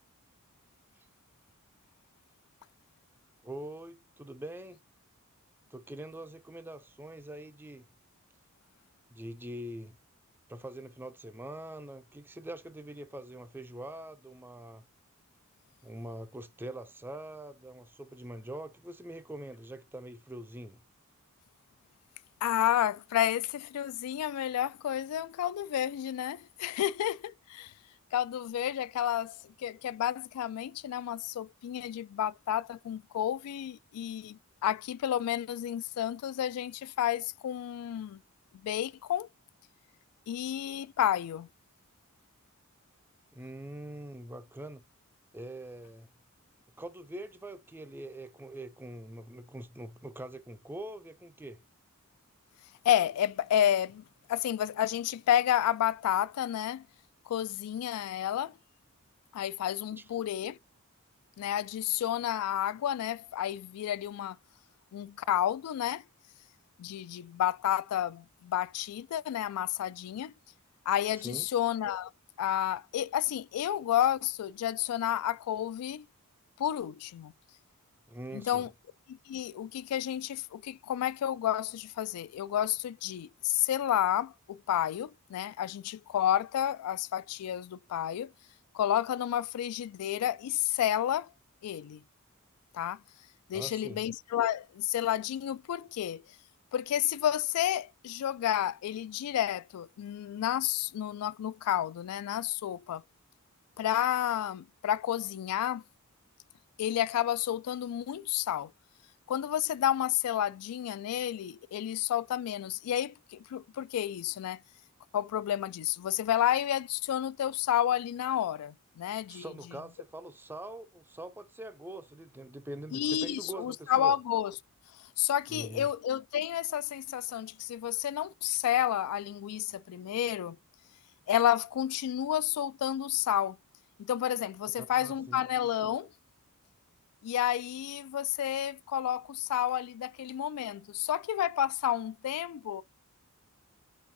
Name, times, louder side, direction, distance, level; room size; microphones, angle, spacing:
voice 1, 3.4-4.8 5.7-7.9 9.1-9.9 10.5-14.8 15.8-20.8 43.3-44.8 45.3-46.1 46.8-51.6 59.9-60.1 71.1-71.5 78.1-78.7 93.5-94.0 119.3-124.1 125.5-125.9 134.9-135.4, right 1 dB, 10° right, 0.4 m, -43 dB
voice 2, 22.4-27.7 28.1-29.4 29.6-38.2 38.6-39.3 40.3-41.5 52.9-54.0 54.3-56.8 57.3-58.5 59.3-60.6 61.4-64.4 64.9-66.0 66.8-70.3 70.9-72.1 72.4-76.1 76.6-77.3 78.3-78.7 79.1-88.3 88.7-91.3 91.6-92.0 92.7-93.0 93.5-96.2 96.7-103.0 103.8-105.8 106.8-108.7 109.3-114.6 115.1-119.4 122.9-124.5 125.2-130.6 131.3-133.6 134.0-136.1 137.2-142.8, left 11 dB, 90° left, 0.3 m, -30 dB
4.6 x 4.3 x 2.6 m
head